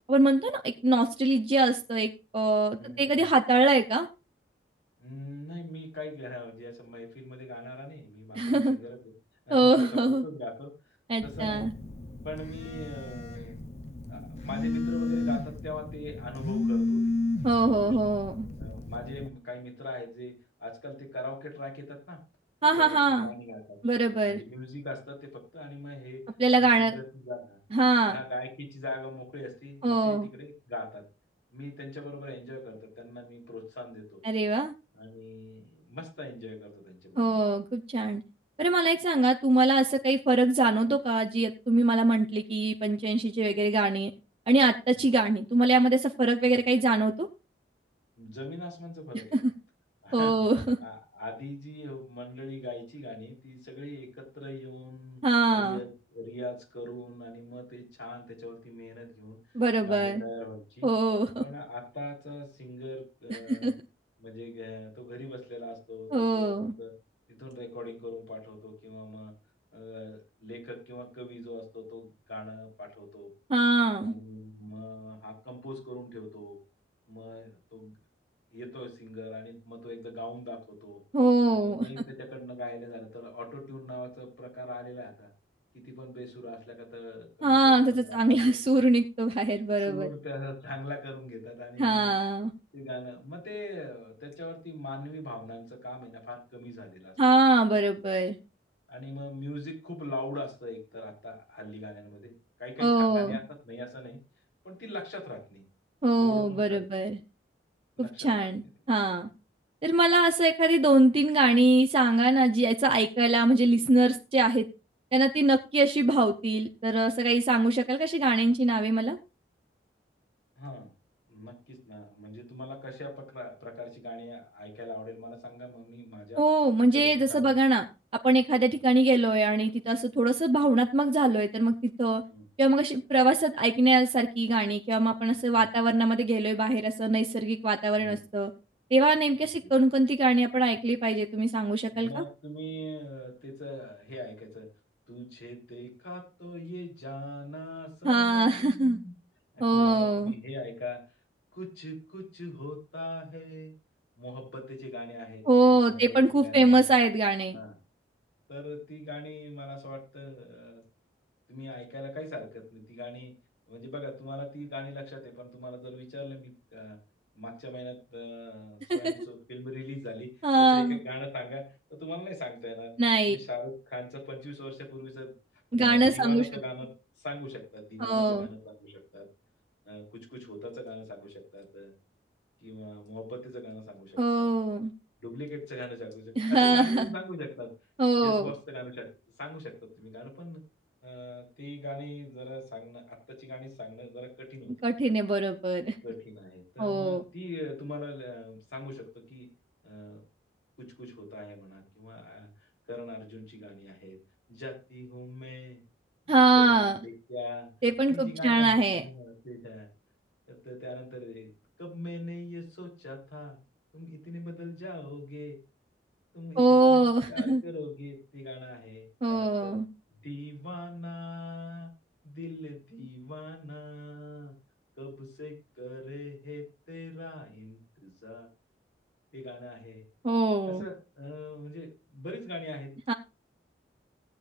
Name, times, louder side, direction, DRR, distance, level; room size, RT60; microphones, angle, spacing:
voice 1, 0.1-4.1 8.3-8.8 9.5-10.2 11.1-11.7 17.4-18.5 22.6-23.3 23.8-24.4 26.4-26.9 27.7-28.2 29.8-30.3 34.2-34.7 37.2-38.2 38.6-44.1 44.5-47.3 49.3-49.5 50.1-50.8 55.2-55.8 59.5-60.2 60.8-61.4 63.5-63.7 66.1-66.7 73.5-74.1 81.1-81.9 87.4-90.1 91.8-92.5 97.2-98.4 102.8-103.4 106.0-107.2 108.0-109.3 109.8-114.7 115.1-119.2 126.4-127.8 128.2-132.2 132.6-138.5 138.9-142.2 148.0-149.0 149.6-150.3 155.5-157.6 168.9-169.1 170.4-171.0 173.0-173.4 175.7-176.5 178.0-178.5 184.2-184.9 186.4-187.1 188.0-188.5 194.8-196.0 196.8-197.2 206.3-207.0 207.8-209.0 216.6-217.6 219.2-219.9 230.2-230.9 233.1-233.2, right 2 dB, 30° right, 4 dB, 0.6 m, -23 dB
voice 2, 2.7-3.3 5.0-9.1 9.5-10.7 11.2-11.7 12.2-13.7 14.1-17.1 17.6-18.0 18.6-20.3 20.6-22.2 22.6-23.8 24.2-27.6 28.1-31.0 31.5-34.2 34.9-37.5 48.2-49.5 50.0-50.4 50.8-55.2 55.5-59.4 59.8-60.9 61.4-63.7 64.2-66.9 67.3-69.3 69.7-73.3 74.0-76.6 77.1-77.9 78.5-81.0 81.5-85.3 85.7-88.5 89.8-92.1 92.7-97.2 98.9-104.2 104.6-105.6 106.2-107.0 108.0-108.5 120.6-120.9 121.3-126.4 126.8-127.5 132.3-132.5 135.5-135.6 137.9-138.2 139.6-139.7 141.9-144.7 145.1-149.1 149.5-151.0 151.5-153.7 154.2-156.0 156.3-156.9 157.5-157.7 158.5-160.8 161.5-163.3 163.7-167.0 167.3-170.3 170.6-172.9 173.3-175.3 175.8-176.9 177.2-179.3 179.9-181.9 182.6-184.7 185.2-187.7 188.2-189.1 189.4-190.6 191.0-194.7 196.0-199.5 199.8-200.2 200.8-202.5 202.9-204.2 204.5-205.8 206.3-207.7 208.1-209.9 210.5-211.5 211.8-213.6 213.9-215.6 216.3-219.8 220.2-221.9 222.2-224.6 225.0-228.5 229.3-230.1 230.6-232.9, left 1 dB, 80° left, 2 dB, 3.4 m, -41 dB
Telephone, 11.2-19.3, left 2 dB, 40° left, 0.8 m, -33 dB
16.5 x 8.8 x 2.4 m, 0.29 s
head